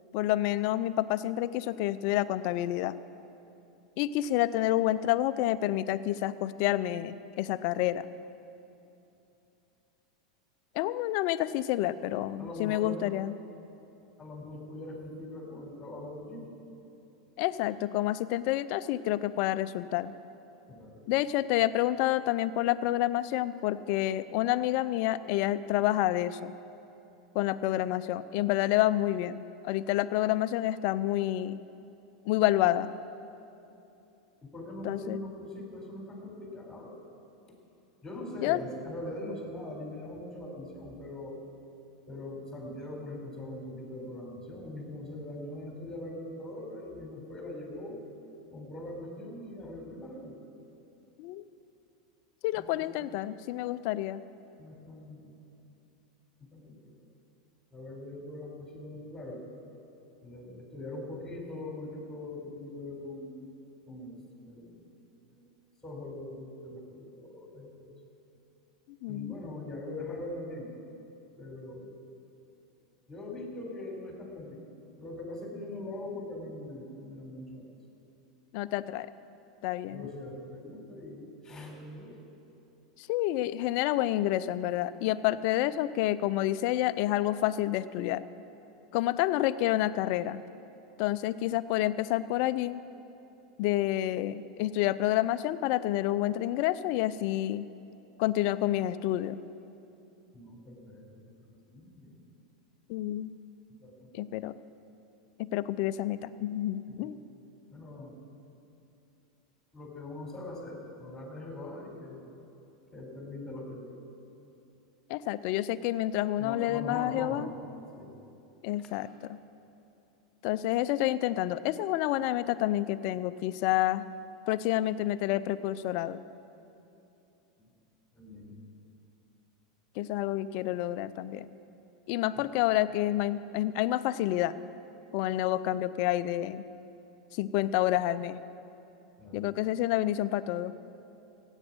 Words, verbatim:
Por lo menos mi papá siempre quiso que yo estudiara contabilidad. Y quisiera tener un buen trabajo que me permita quizás costearme esa carrera. Es una meta así seglar, pero sí me gustaría. A lo mejor pudiera cumplir con un trabajo de ti. Exacto, como asistente virtual sí creo que pueda resultar. De hecho, te había preguntado también por la programación, porque una amiga mía, ella trabaja de eso, con la programación, y en verdad le va muy bien. Ahorita la programación está muy, muy valuada. ¿Y por qué no Entonces, un cursito? Eso no es tan complicado. Yo no sé, yo, en realidad yo no sé nada, a mí me llama mucho la atención, pero, pero Santiago, por ejemplo, sabe un poquito de programación. Él mismo se le dañó en estudiar la computadora, él mismo fue, la llevó, compró la cuestión y abrió el página. Sí, lo puedo intentar, sí me gustaría. No es tan, no es tan complicado. La verdad de programación, claro, eh, estudiar un poquito, por ejemplo, lo que tiene que ver con, con el, el software de, los, de las computadoras y todo eso. Y Mm. bueno, ya lo de hardware también, pero yo he visto que no es tan complicado. Lo que pasa es que yo no lo hago porque a mí no me, no me llama mucho la atención. No te atrae, está Pero si bien. a ti te gusta y tiene buen ingreso. Sí, genera buen ingreso en verdad. Y aparte de eso, que como dice ella, es algo fácil de estudiar. Como tal, no requiere una carrera. Entonces, quizás podría empezar por allí, de estudiar programación para tener un buen ingreso y así continuar con mis estudios. No, perfecto, me parece muy bien. Mm. Me parece muy bien. Espero, espero cumplir esa meta. Bueno, lo que uno sabe hacer, orar a Jehová y que, que Él permita lo que viene. Exacto, yo sé que mientras uno No, le dé no, más a no, Jehová, sí. exacto. Entonces, eso estoy intentando. Esa es una buena meta también que tengo. Quizás próximamente meteré el precursorado, Está bien. que eso es algo que quiero lograr también. Y más porque ahora que es más- es- hay más facilidad con el nuevo cambio que hay de cincuenta horas al mes. Yo creo que esa es una bendición para todos.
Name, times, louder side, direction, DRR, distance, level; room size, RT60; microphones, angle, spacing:
voice 1, 0.1-2.9 4.0-8.1 10.7-13.3 17.4-20.1 21.1-26.5 27.3-31.6 32.3-32.9 34.8-35.2 38.4-38.6 51.2-51.4 52.4-54.2 69.0-69.4 78.5-79.1 79.6-80.0 83.0-88.2 88.9-90.4 91.0-92.8 93.6-97.7 98.2-99.4 102.9-103.3 104.1-104.5 105.4-107.2 115.1-117.5 118.6-119.4 120.4-124.0 124.5-126.2 130.0-131.5 132.1-134.5 135.1-136.6 137.3-138.4 139.3-140.7, left 14 dB, 55° left, 14 dB, 0.5 m, -29 dB
voice 2, 12.4-13.0 14.2-16.5 20.7-21.0 34.4-36.9 38.0-41.4 42.1-48.0 48.5-50.4 52.5-52.9 54.6-55.3 56.5-56.9 57.7-59.4 60.2-63.4 63.8-64.2 64.4-64.8 65.3-65.5 65.8-67.9 69.1-70.7 71.4-71.9 73.1-74.7 75.0-77.8 79.8-82.2 82.7-82.8 100.3-102.1 103.7-104.3 106.9-107.1 107.7-108.2 109.7-112.3 112.9-114.0 116.4-117.5 117.9-118.1 118.8-118.9 127.6-127.7 128.1-128.6 132.4-132.5 139.2-139.5, left 1 dB, 15° left, 0 dB, 3.9 m, -42 dB
16.0 x 9.0 x 7.5 m, 2.8 s
hypercardioid pair, 95°, 3 cm